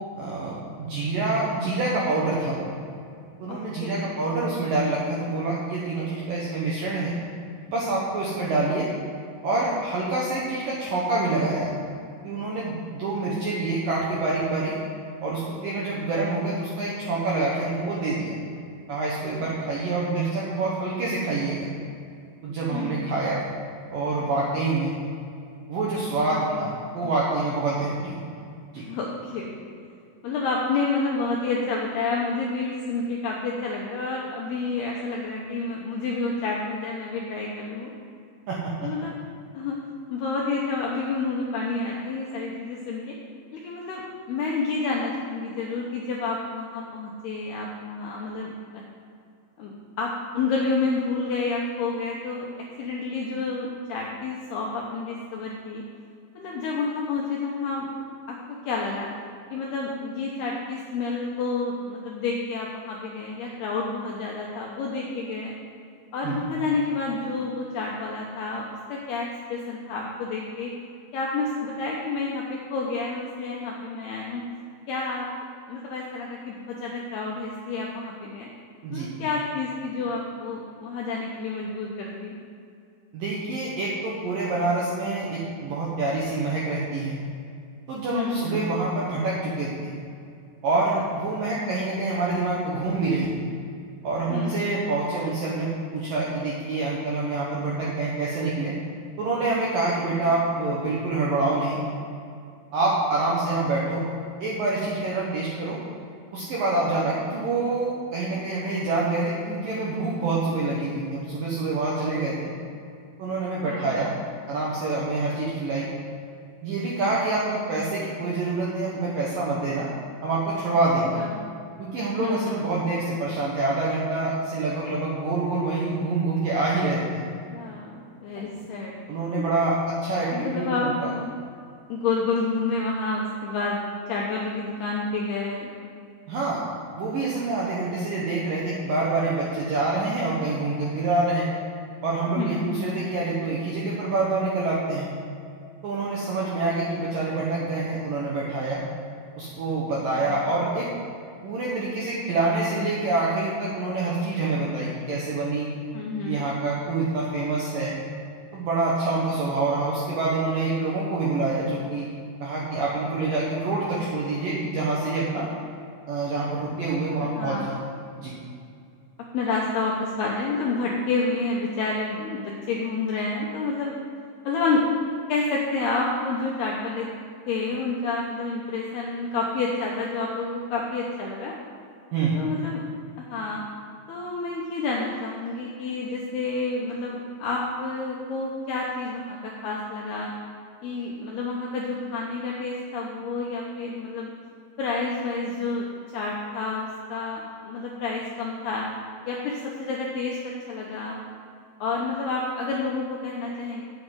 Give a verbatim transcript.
अ, जीरा जीरा का पाउडर था। तो उन्होंने जीरा का पाउडर उसमें डाल रखा था, बोला कि ये तीनों चीज़ का इसमें मिश्रण है, बस आपको इसमें डालिए और हल्का सा एक चीज़ का छौंका भी लगाया कि उन्होंने दो मिर्चें लिए काट के बारीक-बारीक और उसको तेल में जब गरम हो गया तो उसका एक छौंका लगा के हमको वो दे दिया। कहा इसको एक बार खाइए और मिर्चा को बहुत हल्के से खाइएगा। तो जब हमने खाया और वाक़ई में वो जो स्वाद था, वो वाक़ई में बहुत बेहतरीन था। जी। ओके। मतलब आपने मतलब बहुत ही अच्छा बताया, मुझे भी सुन के काफ़ी अच्छा लग रहा है और अभी ऐसा लग रहा है कि म मुझे भी वो चाट मिल जाए, मैं भी ट्राई कर लूँ। तो मतलब हाँ, बहुत ही अच्छा, अभी भी मुँह में पानी आ रहा है ये सारी चीज़ें सुन के। लेकिन मतलब मैं ये जानना चाहूँगी ज़रूर कि जब आप वहाँ पहुँचे, आप वहाँ मतलब अ, अम, आप उन गलियों में भूल गए या खो गए तो एक्सीडेंटली जो चाट की शॉप आपने डिस्कवर की, मतलब जब वहाँ पहुँचे तो वहाँ आपको क्या लगा? कि मतलब ये चाट की स्मेल को मतलब देख के आप वहाँ पे गए या क्राउड बहुत ज़्यादा था वो देख के गए? और हुँ। वहाँ जाने के बाद जो वो चाट वाला था, उसका क्या एक्सप्रेशन था आपको देख के? क्या आपने उसको बताया कि मैं यहाँ पे खो गया हूँ इसलिए यहाँ पे मैं आया हूँ? क्या आप मतलब ऐसा लगा कि बहुत ज़्यादा क्राउड है इसलिए आप वहाँ पे गए? मतलब जी। क्या चीज़ थी जो आपको वहाँ जाने के लिए मजबूर कर दी? देखिए, एक तो पूरे बनारस में एक बहुत प्यारी-सी महक रहती है। तो जब हम हुँ। सुबह वहाँ पर भटक चुके थे और वो महक कहीं न कहीं हमारे दिमाग में घूम भी रही थी और हम हुँ। उनसे पहुँचे, उनसे हमने पूछा कि देखिए अंकल हम यहाँ पर भटक गए, कैसे निकले? तो उन्होंने हमें कहा कि बेटा आप बिल्कुल हड़बड़ाओ नहीं, आप आराम से यहाँ बैठो, एक बार इस चीज़ का ज़रा टेस्ट करो, उसके बाद आप जाना क्योंकि वो कहीं न कहीं हमें ये जान गए थे क्योंकि हमें भूख बहुत सुबह लगी हुई थी। हम सुबह-सुबह वहाँ चले गए थे, तो उन्होंने हमें बैठाया, आराम से हमें हर चीज़ खिलाई। ये भी कहा कि आप अगर पैसे की कोई ज़रूरत है, हमें पैसा मत देना, हम आपको छुड़वा देंगे। हाँ। क्योंकि हम लोग असल में हुँ। बहुत देर से परेशान थे, आधा घंटा से लगभग-लगभग गोल-गोल वहीं घूम-घूम के आ ही रहे थे। हाँ, वेरी सैड। उन्होंने बड़ा अच्छा एटीट्यूड मतलब में आप रखा। गोल-गोल घूमे वहाँ, उसके बाद चाट वाले की दुकान पे गए। हाँ, वो भी असल में आधे घंटे से ये देख रहे थे कि बार-बार ये बच्चे जा रहे हैं और कहीं घूम के फिर आ रहे हैं और हम लोग ये हुँ। पूछ रहे थे कि यार ये तो एक ही जगह पर बार-बार निकल आते हैं। तो उन्होंने समझ में आ गया कि बेचारे भटक गए हैं, उन्होंने बैठाया, उसको बताया और एक पूरे तरीके से खिलाने से लेके आखिर तक उन्होंने हर चीज़ हमें बताई कि कैसे बनी, हुँ, हुँ। यहाँ का क्यों इतना फ़ेमस है। तो बड़ा अच्छा उनका स्वभाव रहा। उसके बाद उन्होंने लोगों को भी बुलाया जो कि कहा कि आप इनको ले जाके रोड तक छोड़ दीजिए कि जहाँ से ये अपना अ, जहाँ पर रुके हुए वहाँ पहुँच हाँ। जाएँ। जी। अपना रास्ता वापस पा जाएँ, मतलब भटके हुए हैं बेचारे बच्चे घूम रहे हैं, तो मतलब मतलब हम कह सकते हैं आप जो चाट वाले थे, उनका मतलब इम्प्रेशन काफ़ी अच्छा था, जो आप लोगों को काफ़ी अच्छा लगा। हुँ। तो मतलब हाँ, तो मैं ये जानना चाहूँगी कि जैसे मतलब आपको क्या चीज़ वहाँ का ख़ास लगा? कि मतलब वहाँ का जो खाने का टेस्ट था वो या फिर मतलब प्राइस वाइज़ जो चाट था उसका मतलब प्राइस कम था या फिर सबसे ज़्यादा टेस्ट अच्छा लगा? और मतलब आप अगर लोगों को कहना चाहें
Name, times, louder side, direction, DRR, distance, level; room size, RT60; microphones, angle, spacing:
voice 1, 0.1-2.7 3.4-7.1 7.7-8.9 9.4-11.7 12.2-14.8 15.2-18.4 18.9-21.7 22.4-23.4 23.9-24.9 25.7-28.4 28.7-28.8 38.5-38.7 66.2-66.4 78.8-79.1 83.1-87.2 87.9-89.9 90.6-93.3 94.0-98.7 99.2-101.8 102.7-104.0 104.4-105.8 106.3-112.5 113.2-114.1 114.5-115.9 116.6-119.9 120.2-121.2 121.8-127.2 128.4-128.5 129.1-131.1 136.3-136.6 137.0-141.5 142.0-145.1 145.8-148.8 149.4-150.9 151.4-155.7 156.2-157.9 158.5-162.1 162.4-165.5 166.1-167.8 168.2-168.3 182.1-182.4, right 3 dB, 70° right, -5 dB, 2.1 m, -26 dB
voice 2, 3.5-4.2 22.7-23.1 26.2-26.6 26.9-27.1 28.8-29.7 30.2-37.9 38.8-39.2 39.5-39.8 40.1-43.2 43.5-48.8 49.6-52.5 52.8-55.8 56.4-57.9 58.3-58.4 58.7-59.1 59.5-65.5 66.1-68.6 68.9-70.7 71.1-74.4 74.9-75.3 75.7-78.5 78.9-82.4 88.1-88.6 94.3-94.8 113.6-114.2 121.2-121.3 122.2-122.7 127.5-129.0 130.3-131.4 131.9-135.7 142.4-143.0 150.2-150.5 155.9-156.4 167.2-167.8 169.3-173.9 174.5-175.0 175.3-177.1 177.5-181.6 182.3-182.8 183.2-183.6 184.1-190.3 190.8-194.3 194.8-195.9 196.1-198.9 199.3-201.2 201.8-203.8, left 3 dB, 80° left, -2 dB, 2.3 m, -29 dB
8.4 x 7.7 x 7.9 m, 2.4 s
omnidirectional pair, 5.9 m